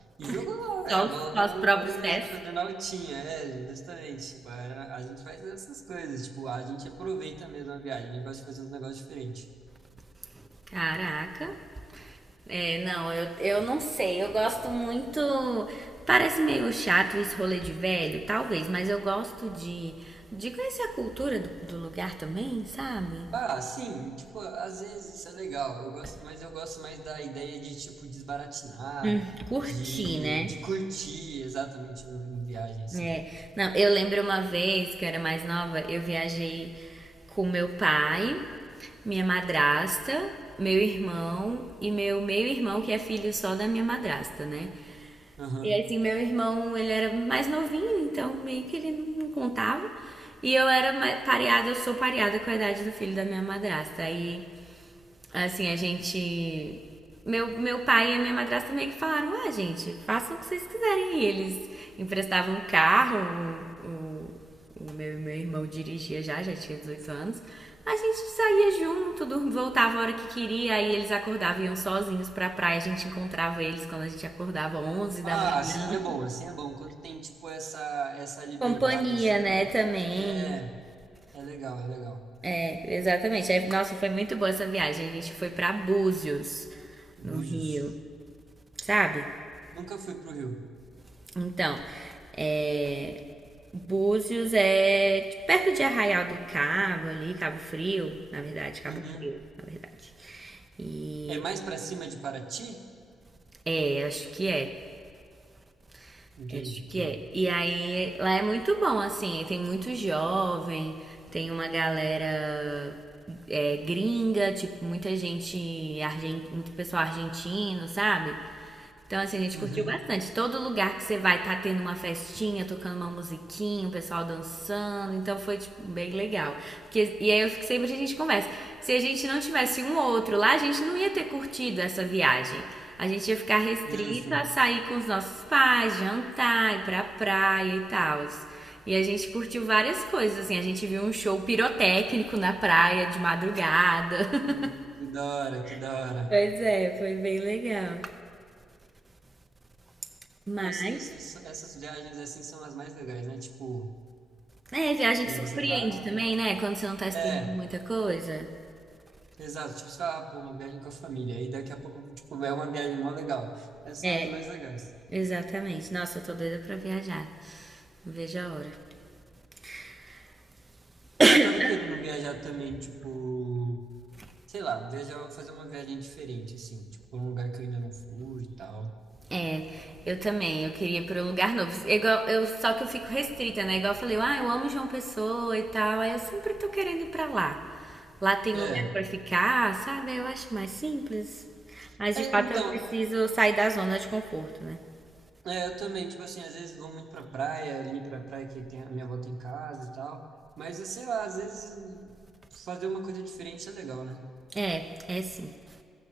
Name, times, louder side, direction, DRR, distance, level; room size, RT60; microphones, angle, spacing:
voice 1, 0.0-9.5 23.3-29.3 29.6-33.1 45.4-45.8 75.2-79.6 80.2-80.8 81.3-82.2 87.2-87.8 89.7-90.7 98.8-99.3 101.3-102.8 106.4-107.2 119.5-120.0 133.8-134.4 144.4-144.7 145.0-146.3 150.6-153.9 155.3-156.2 157.1-157.6 159.4-164.9 171.3-173.9 174.5-178.9 188.5-188.9 191.8-192.8 195.4-200.2 200.6-202.1 202.5-204.2, right 5 dB, 65° right, 5 dB, 1.1 m, -36 dB
voice 2, 1.3-2.2 10.7-11.6 11.9-12.2 12.5-23.3 29.0-30.5 32.9-38.5 38.8-45.2 45.6-54.4 54.7-54.9 55.3-56.8 57.3-64.3 64.8-75.9 78.6-80.6 82.4-87.9 88.8-89.3 91.3-93.2 93.7-99.4 99.7-101.4 103.7-104.7 105.9-113.0 113.3-144.7 146.3-148.1 150.5-151.0 154.7-158.5 164.0-164.3 165.1-168.8 169.6-170.3 171.2-171.7 179.3-188.7 188.9-191.4 191.7-192.6 192.9-194.8 204.5-205.5, right 3 dB, 20° right, 5 dB, 0.6 m, -28 dB
14.0 x 6.5 x 8.0 m, 2.3 s
cardioid pair, 90°, 0 cm